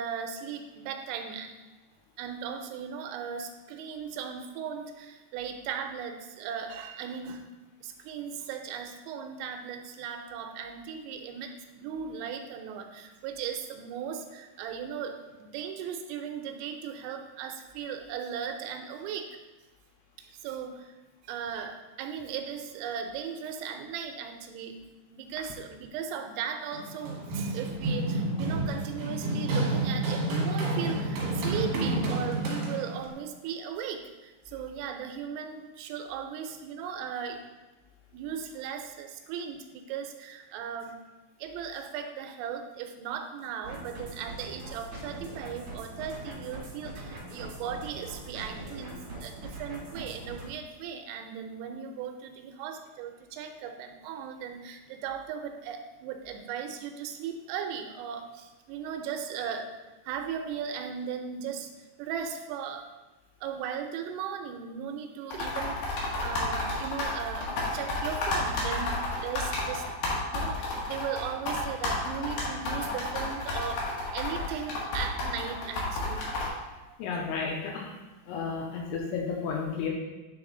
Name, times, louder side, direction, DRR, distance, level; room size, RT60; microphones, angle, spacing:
voice 1, 0.0-1.6 2.2-7.5 7.8-19.4 20.2-21.0 21.2-37.4 38.1-41.0 41.4-59.7 60.0-61.7 62.0-62.8 63.4-69.9 70.3-77.0, right 7 dB, 85° right, 5 dB, 3.2 m, -37 dB
Run, 26.7-33.1, right 2 dB, 65° right, 2.0 m, -29 dB
sound 1, 43.6-50.5, right 2 dB, 50° right, 1.4 m, -42 dB
sound 2, 65.3-76.5, left 2 dB, 65° left, 2.4 m, -31 dB
voice 2, 77.0-77.9 78.3-79.9, left 5 dB, 80° left, -1 dB, 2.9 m, -32 dB
9.8 x 3.6 x 3.8 m, 1.1 s
omnidirectional pair, 5.8 m